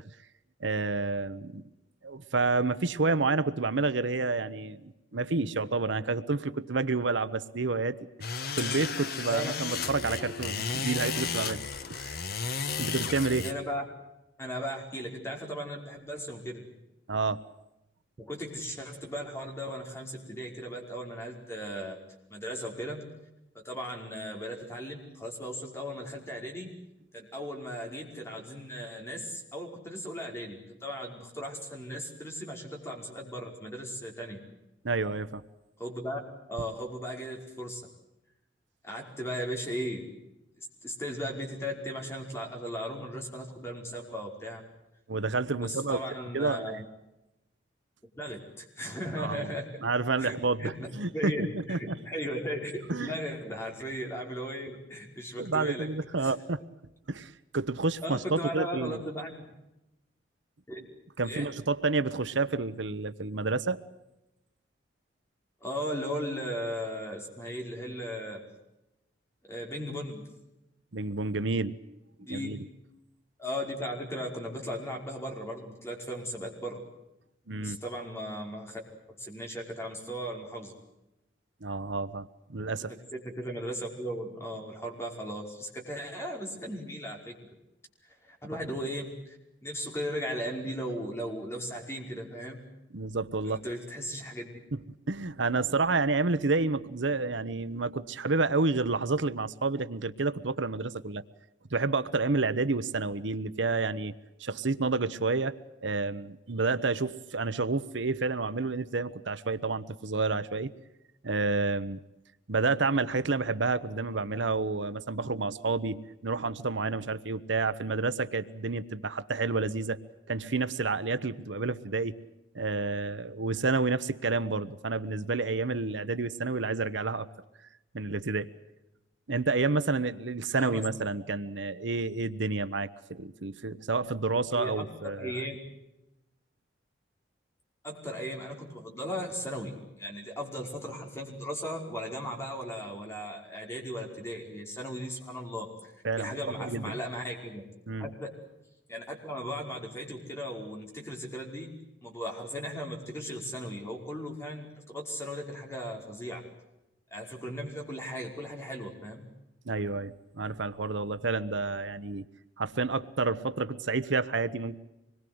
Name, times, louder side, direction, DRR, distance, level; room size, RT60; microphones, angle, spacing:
voice 1, 0.6-1.6 2.0-8.0 8.5-11.6 11.9-12.2 12.8-13.5 17.1-17.4 34.8-35.4 45.1-46.0 46.3-46.7 49.2-49.5 49.8-51.9 52.9-53.1 55.4-56.6 57.1-59.0 61.2-63.8 70.9-71.8 72.3-72.6 77.5-77.8 81.6-82.9 92.9-93.6 95.1-101.2 101.7-104.1 104.4-105.6 105.8-110.7 111.2-112.0 112.5-120.0 120.3-122.2 122.5-127.3 127.9-128.5 129.3-135.3 146.0-146.9 147.9-148.1 159.7-162.2 162.6-164.8, right 3 dB, 80° right, 14 dB, 1.0 m, -29 dB
sound 1, 8.2-13.5, left 5 dB, 55° left, 1.4 m, -33 dB
voice 2, 13.4-13.9 14.4-16.6 18.2-22.0 22.3-23.0 23.6-26.7 27.1-34.4 35.8-36.2 36.5-37.8 38.8-40.2 40.6-44.6 45.6-46.8 48.2-49.7 50.2-50.7 51.1-55.9 56.2-56.3 58.0-59.3 60.7-60.9 61.2-61.5 65.6-68.4 69.4-70.3 72.2-72.5 73.4-76.8 77.6-78.8 79.1-80.7 82.9-87.4 88.2-89.4 89.6-92.7 93.4-94.5 130.5-130.8 134.5-135.6 137.8-145.9 146.2-147.6 148.0-148.3 148.9-151.7 152.0-156.4 157.1-159.3, equal, 15° left, 1 dB, 5.2 m, -37 dB
26.0 x 22.0 x 7.9 m, 0.90 s
head